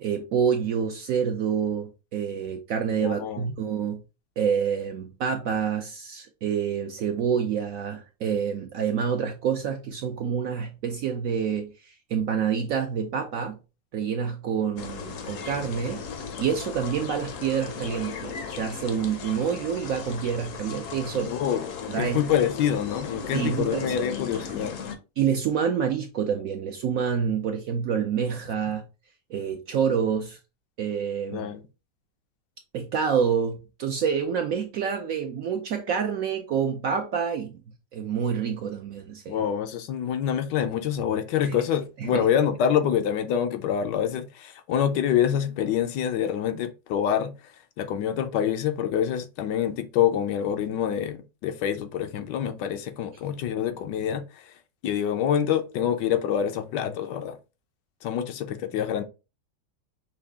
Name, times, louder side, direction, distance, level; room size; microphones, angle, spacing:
voice 1, 0.0-4.0 4.4-13.6 13.9-16.0 16.4-21.3 21.9-22.2 23.3-23.9 24.3-24.4 25.2-28.9 29.3-30.4 30.8-31.5 32.7-37.6 37.9-39.4 41.4-41.6 42.0-42.3, right 7 dB, 70° right, 0.8 m, -27 dB
voice 2, 3.0-3.5 21.2-21.7 22.0-24.8 31.3-31.7 39.3-47.3 47.8-54.2 54.8-57.4 58.0-59.0, left 9 dB, 75° left, 1.2 m, -26 dB
sound 1, 14.8-25.0, left 6 dB, 60° left, 0.9 m, -36 dB
5.6 x 2.3 x 3.4 m
omnidirectional pair, 1.9 m